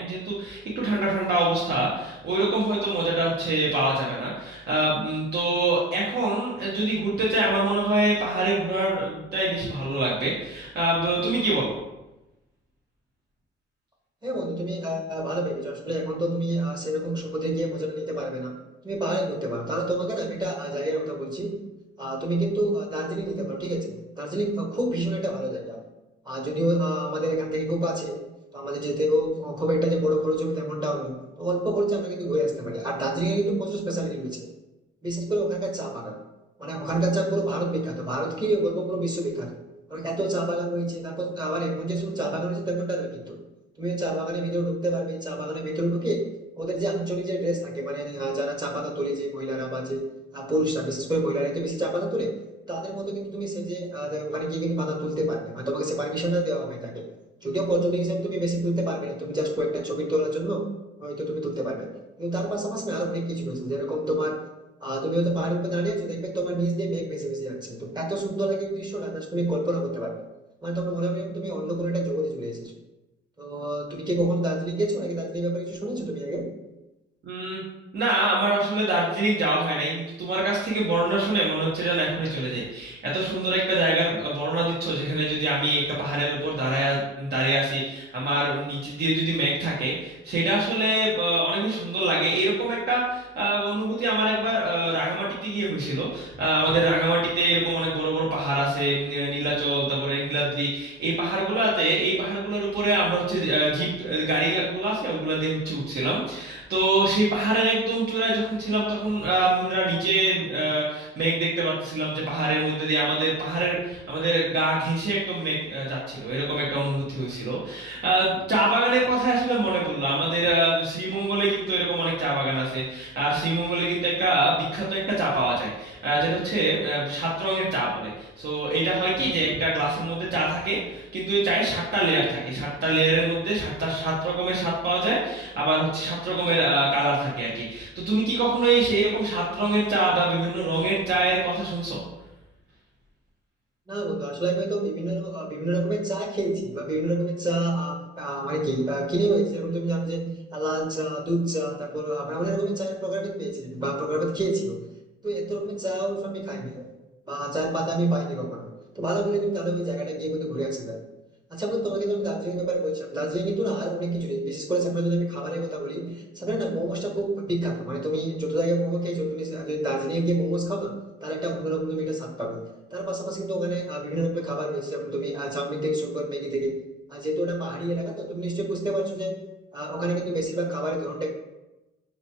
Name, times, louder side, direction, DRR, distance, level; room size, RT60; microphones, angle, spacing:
voice 1, 0.0-11.7 77.2-77.6 77.9-142.0, right 2 dB, 55° right, -5 dB, 1.0 m, -25 dB
voice 2, 14.2-21.6 22.0-25.8 26.2-34.5 35.0-36.2 36.6-39.6 39.9-43.4 43.8-52.4 52.7-57.0 57.4-60.7 61.0-61.9 62.2-64.5 64.8-70.3 70.6-72.7 73.4-76.5 143.9-154.9 155.2-156.9 157.3-161.0 161.5-176.8 177.1-179.5 179.7-181.3, right 1 dB, 20° right, 1 dB, 1.0 m, -28 dB
5.4 x 3.0 x 2.8 m, 1.0 s
cardioid pair, 90°, 20 cm